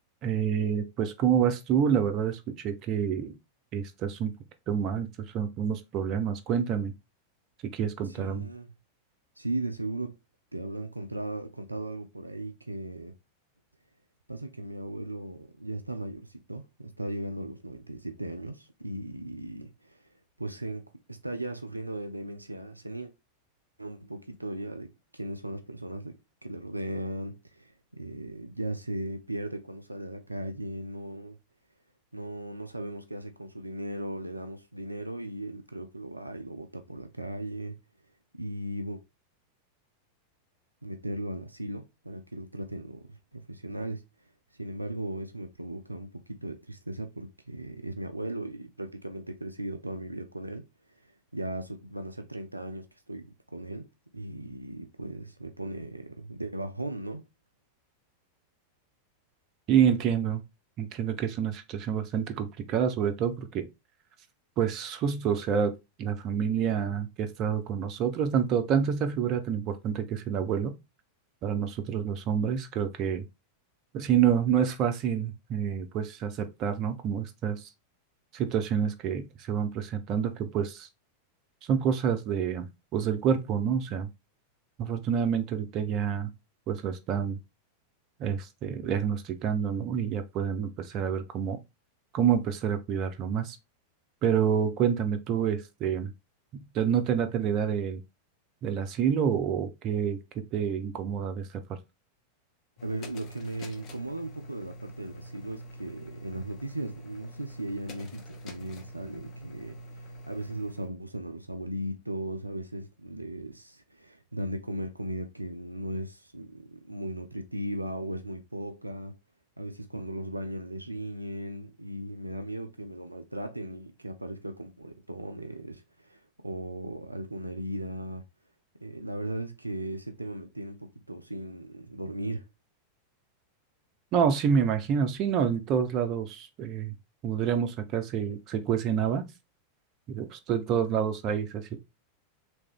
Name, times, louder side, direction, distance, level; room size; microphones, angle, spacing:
voice 1, 0.2-3.4 3.7-4.3 4.7-6.9 7.7-8.5 59.7-60.4 60.8-63.7 64.6-65.7 66.0-70.8 71.4-73.2 73.9-77.7 78.3-80.9 81.6-82.7 82.9-84.1 84.8-86.3 86.7-87.4 88.2-91.6 92.1-93.6 94.2-96.1 96.5-98.0 98.6-100.2 100.5-101.6 134.1-136.9 137.2-139.2 140.1-141.7, right 8 dB, 35° right, 0.6 m, -28 dB
voice 2, 8.0-8.7 9.4-10.2 10.5-13.1 14.3-20.1 20.4-23.1 23.8-31.4 32.1-37.8 38.3-39.0 40.8-44.0 44.5-50.7 51.0-57.3 102.8-119.2 119.6-128.2 128.8-132.5, right 1 dB, 85° right, 0.4 m, -37 dB
sound 1, 102.8-110.9, equal, 35° left, 0.7 m, -45 dB
3.2 x 2.7 x 3.6 m
figure-of-eight pair, 90°, 0 cm